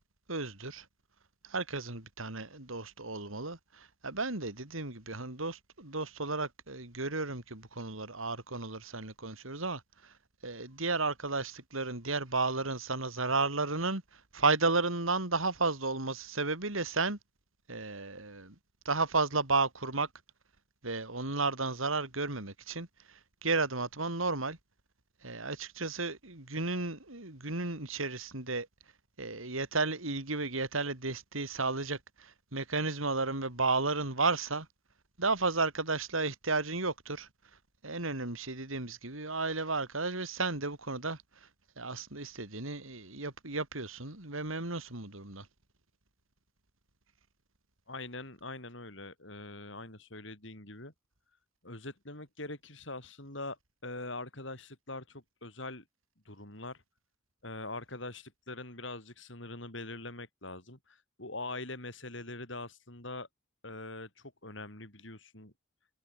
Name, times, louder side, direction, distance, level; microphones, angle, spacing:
voice 1, 0.3-0.9 1.4-10.1 10.4-17.2 17.7-18.5 18.8-20.1 20.8-24.6 25.2-28.7 29.2-34.7 35.2-37.3 37.8-41.5 41.8-45.5, right 3 dB, 85° right, 4.3 m, -33 dB
voice 2, 47.9-50.9 51.6-55.8 56.3-56.8 57.4-63.3 63.6-65.5, left 2 dB, 65° left, 7.7 m, -43 dB
head